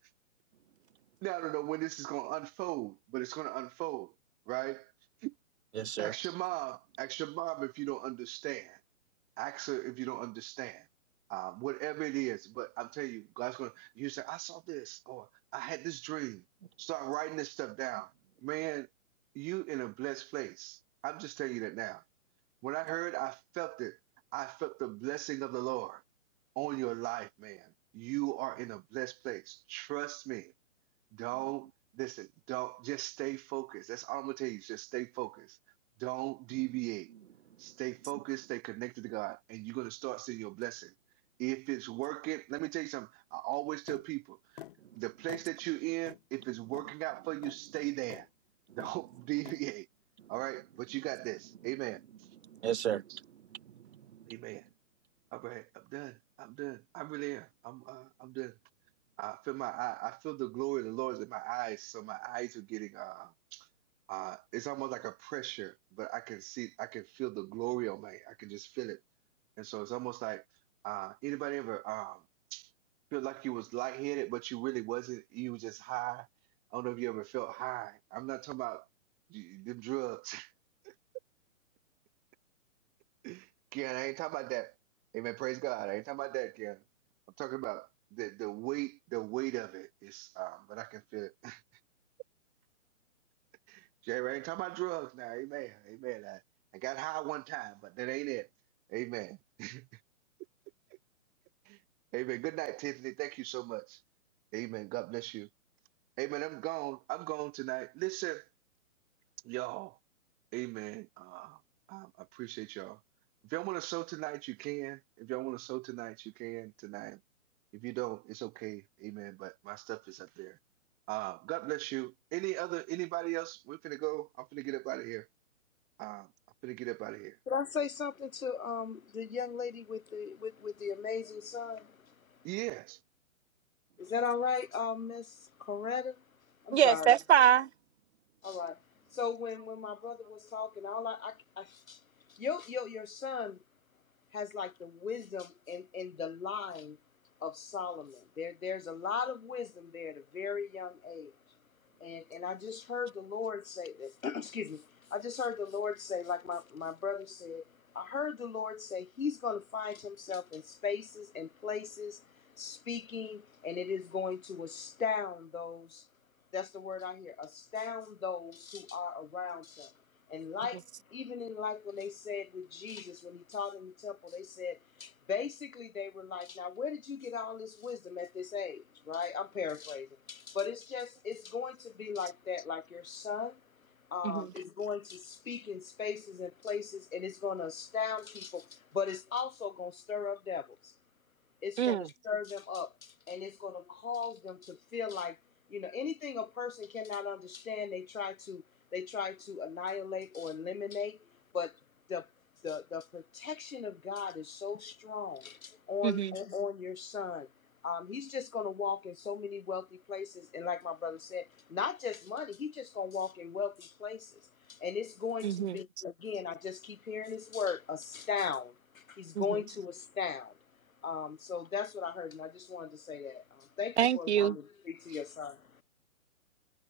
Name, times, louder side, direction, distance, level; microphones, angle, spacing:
voice 1, 1.2-4.1 4.5-4.9 5.2-5.3 6.0-8.8 9.4-10.9 11.3-16.4 16.8-18.1 18.4-18.9 19.3-22.0 22.6-24.0 24.3-26.0 26.6-30.5 31.1-31.7 31.9-35.6 36.0-37.1 37.6-40.9 41.4-44.6 44.9-48.3 48.8-49.9 50.3-52.0 53.1-53.2 54.3-54.6 55.3-58.5 59.2-63.7 64.1-69.0 69.6-70.4 70.8-72.2 72.5-72.7 73.1-76.3 76.7-78.9 79.3-80.5 80.8-80.9 83.2-84.7 85.1-86.8 87.4-91.6 93.7-96.4 96.7-98.5 98.9-99.9 101.7-101.8 102.1-104.0 104.5-105.5 106.2-108.5 109.4-110.0 110.5-111.6 111.9-113.0 113.4-117.2 117.7-120.6 121.1-125.3 126.0-126.3 126.6-127.4 132.4-133.0, right 24 dB, 20° right, 2.9 m, -38 dB
voice 2, 5.8-6.1 52.6-53.0 136.7-137.7 184.2-184.5 191.8-192.1 206.0-206.3 215.4-215.8 219.4-219.5 224.0-224.6, right 10 dB, 50° right, 0.9 m, -26 dB
sound 1, 43.9-44.1 44.6-44.8 45.3-45.5 46.1-46.2 46.7-46.9 47.4-47.6 48.1-48.3 48.8-49.0 49.4-49.6, left 14 dB, 35° left, 4.5 m, -47 dB
voice 3, 127.5-132.1 132.4-132.5 134.0-136.2 136.6-137.2 138.4-138.8 139.1-142.0 142.3-143.6 144.3-147.0 147.4-151.3 152.0-157.6 157.9-166.1 166.5-169.9 170.3-183.6 184.1-190.9 191.6-195.4 195.7-198.6 198.9-201.3 201.5-201.8 202.1-202.3 202.6-207.5 207.8-220.6 221.0-225.8, left 6 dB, 75° left, 4.5 m, -37 dB
hypercardioid pair, 150°, 42 cm